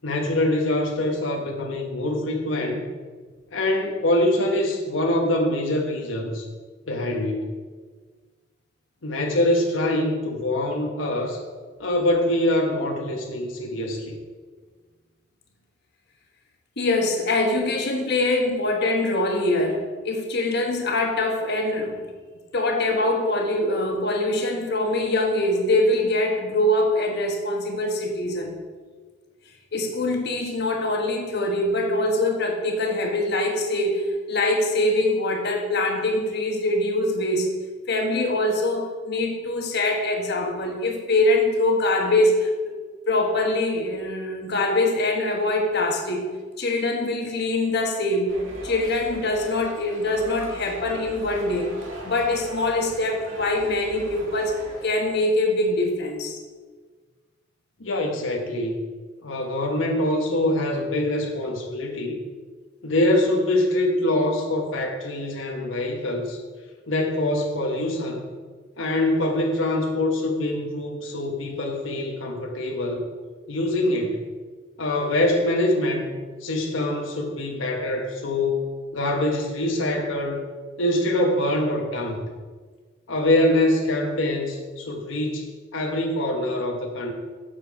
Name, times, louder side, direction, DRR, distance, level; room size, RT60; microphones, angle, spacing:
voice 1, 0.0-2.9 3.5-6.5 6.9-7.4 9.0-11.4 11.8-14.2 57.8-58.9 59.2-62.2 62.8-66.4 66.9-68.2 68.8-73.0 73.5-74.2 74.8-76.1 76.4-80.4 80.8-82.3 83.1-87.1, left 1 dB, 80° left, 1 dB, 1.1 m, -24 dB
voice 2, 16.8-22.1 22.5-28.6 29.7-37.5 37.9-42.5 43.1-46.3 46.6-48.4 48.6-51.7 52.0-54.6 54.8-56.4, left 2 dB, 60° left, 2 dB, 1.3 m, -23 dB
sound 1, 48.3-54.8, right 1 dB, 85° right, 2.0 m, -40 dB
8.8 x 7.1 x 4.7 m, 1.4 s
head